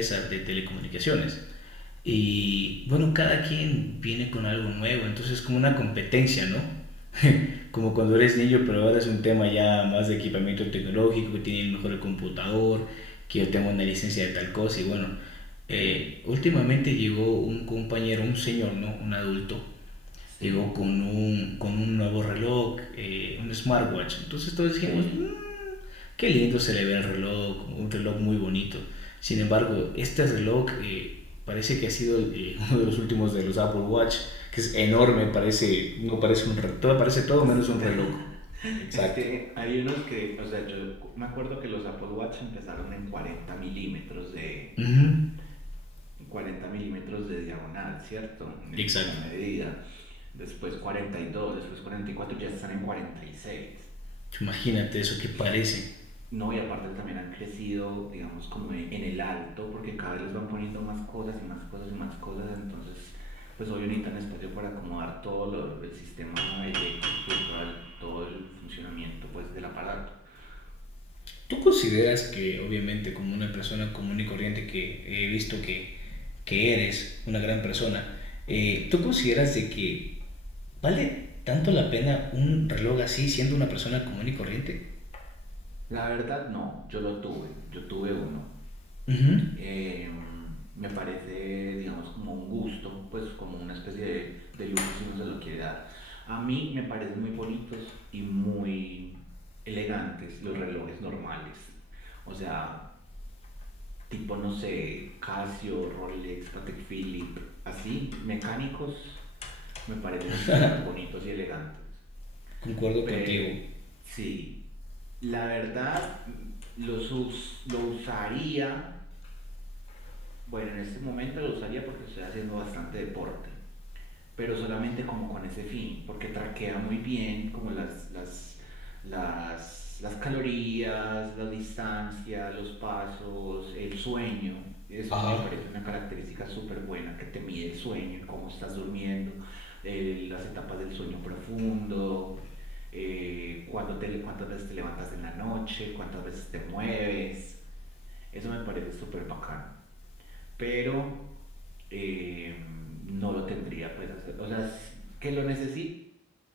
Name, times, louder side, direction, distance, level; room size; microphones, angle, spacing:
voice 1, 0.0-6.8 7.1-15.4 15.7-19.7 20.2-31.1 31.5-38.2 38.8-39.3 39.9-40.2 44.8-45.4 48.8-49.2 54.3-55.9 71.5-76.2 76.5-80.1 80.8-84.9 85.1-85.2 89.1-89.6 94.8-95.0 97.7-97.8 109.4-109.9 110.3-110.8 112.6-113.6 117.7-117.8 135.1-135.6 142.4-142.5, left 2 dB, 25° left, 0.4 m, -26 dB
voice 2, 15.8-16.1 20.3-20.6 24.8-25.2 37.4-37.5 37.8-38.3 38.5-44.7 46.3-53.9 55.3-55.5 56.3-70.7 85.9-88.5 89.6-99.2 99.7-102.8 104.1-107.3 107.7-109.2 109.5-111.9 112.5-113.5 114.0-114.5 115.2-116.5 116.8-118.9 120.5-123.6 124.4-142.3 142.6-147.4 148.3-149.7 150.3-151.2 151.9-155.9, right 1 dB, 40° right, 0.6 m, -35 dB
sound 1, 66.4-69.1, right 4 dB, 90° right, 0.4 m, -34 dB
6.1 x 2.4 x 2.6 m
head